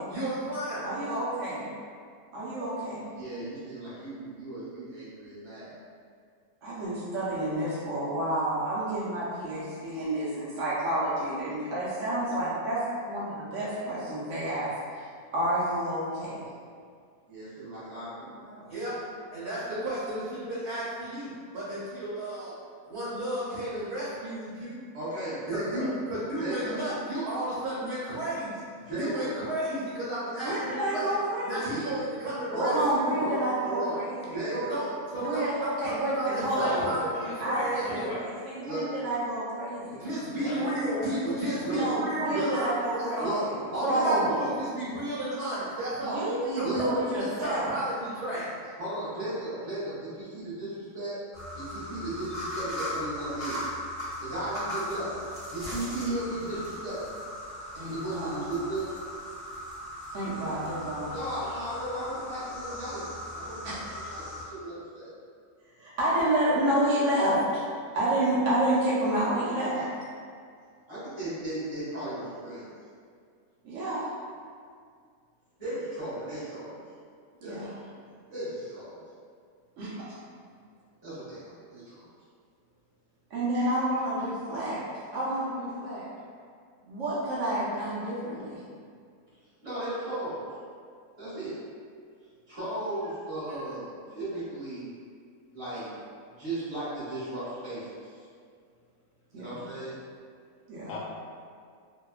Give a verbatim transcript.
You Are you okay? Are you okay? Yeah, you seem like you you were you angry and mad. I've been studying this for a while. I'm getting my P H D in this in psychology, and it sounds like that's one of the best questions they ask. Are you okay? Yeah, it seems like a lot of people now. Yep, and that's the question that should have been asked to you, but until uh, One Love came and rescued you. Okay, because you went nuts, you all of a sudden went crazy. You went crazy because I was asking you. Now he's going to come and Hold on, when did I go crazy? So don't, so don't, okay, wait, wait, hold on. When did I go crazy? Just be real, people. Just be real. When did I go crazy? All you got to do is just be real and honest. That's all. You be real with yourself. Hold on, Jacob, Jacob, did you see the disrespect? Did you see the disrespect that everyone did? Because I was just up. Did you see every disrespect? And you know what was this? Thank God, that's all. No, I didn't let him know he left. I didn't I didn't kick him out, he left. I think they, they, they probably were friends. Yeah. They were trolling, they trolls. Yeah. They just trolls. That's what they are, they trolls. And then I want to reflect. I want to reflect. What could I have done differently? No, they're trolls. That's it. Trolls uh, typically like just like to disrupt spaces. You know what I'm saying? Yeah.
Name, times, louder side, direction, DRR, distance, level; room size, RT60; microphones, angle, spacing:
voice 1, 0.1-0.9 18.7-18.9 19.3-22.5 22.8-24.8 25.5-28.7 29.0-31.1 31.4-33.3 34.5-38.1 40.0-43.4 43.7-46.3 46.6-48.7, right 1 dB, 85° right, -10 dB, 1.3 m, -33 dB
voice 2, 0.8-1.7 2.3-3.1 6.6-16.5 30.4-31.9 32.6-34.5 35.2-36.9 37.4-40.0 41.8-44.3 46.0-47.7 57.7-58.4 60.1-61.2 63.6-63.8 65.8-67.7 67.9-69.8 73.6-74.1 77.4-77.7 79.8-80.1 83.3-84.8 85.1-86.1 86.8-88.6 99.3-99.6 100.7-100.9, right 1 dB, 65° right, -9 dB, 0.9 m, -29 dB
voice 3, 3.1-5.7 17.3-18.9 24.9-25.9 26.4-26.8 28.8-29.3 32.5-32.9 33.2-34.0 34.3-34.8 38.6-38.9 41.6-41.8 42.3-42.6 43.2-43.4 43.7-44.1 44.4-44.5 46.6-46.8 48.8-51.2 51.5-53.6 54.2-55.1 55.5-57.2 57.8-58.9 61.1-63.0 63.3-65.1 69.7-69.8 70.9-72.6 75.6-76.8 77.4-77.8 78.3-79.0 81.0-82.1 83.5-83.6 89.6-90.4 91.2-91.5 92.5-94.9 95.5-95.9 96.3-98.2 99.3-99.9, right 1 dB, 25° right, -13 dB, 1.0 m, -35 dB
voice 4, 36.5-38.3 40.4-41.4 41.8-41.9 100.9-101.0, left 2 dB, 75° left, -5 dB, 1.0 m, -36 dB
sound 1, 51.3-64.4, left 1 dB, 35° left, 0.7 m, -38 dB
2.9 x 2.1 x 2.3 m, 2.2 s
omnidirectional pair, 1.6 m